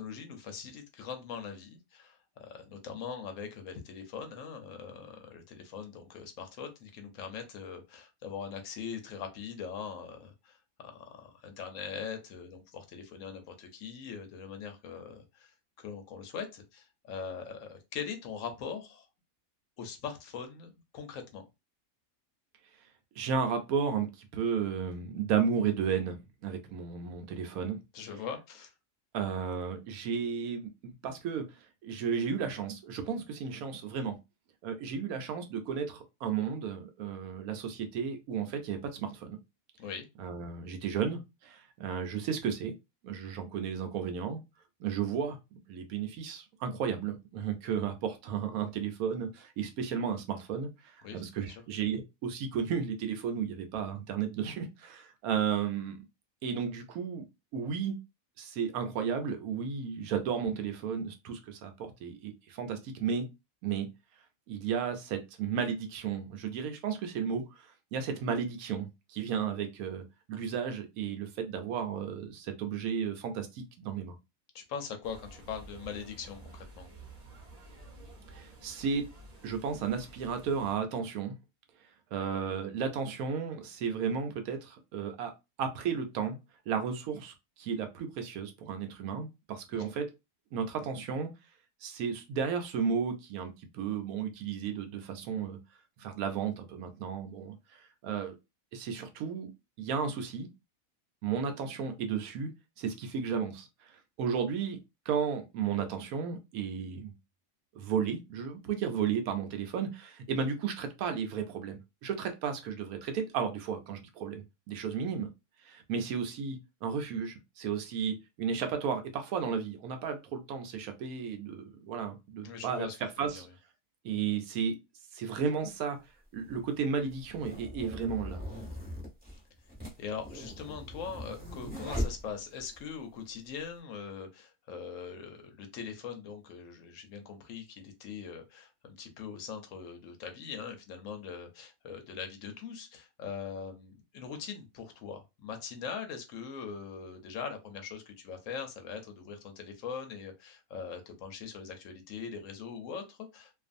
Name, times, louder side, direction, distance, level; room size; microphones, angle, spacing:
voice 1, 0.0-19.1 19.8-21.4 27.9-28.7 39.8-40.1 51.0-51.5 74.5-76.9 89.7-89.8 122.4-123.5 130.0-153.6, left 6 dB, 70° left, 1.0 m, -42 dB
voice 2, 23.2-26.2 26.4-27.8 29.1-31.4 31.8-34.1 34.6-39.4 40.2-42.7 43.0-44.4 44.8-45.4 45.7-56.0 56.4-57.2 57.5-58.0 58.4-63.3 63.6-63.9 64.5-67.4 67.9-74.2 78.3-79.0 79.4-81.3 82.1-85.3 85.6-86.4 86.7-90.1 90.5-91.3 91.8-95.6 96.0-98.4 98.7-99.5 99.8-100.5 101.2-102.5 102.8-103.7 104.2-104.8 105.1-107.1 107.7-115.3 115.6-122.9 123.2-123.5 124.0-124.8 125.1-126.0 126.3-128.4, right 6 dB, 80° right, 1.0 m, -33 dB
sound 1, 75.0-80.7, right 2 dB, 35° right, 0.7 m, -51 dB
sound 2, 125.4-125.5 126.4-132.8, equal, 5° right, 0.9 m, -39 dB
2.5 x 2.5 x 2.5 m
omnidirectional pair, 1.5 m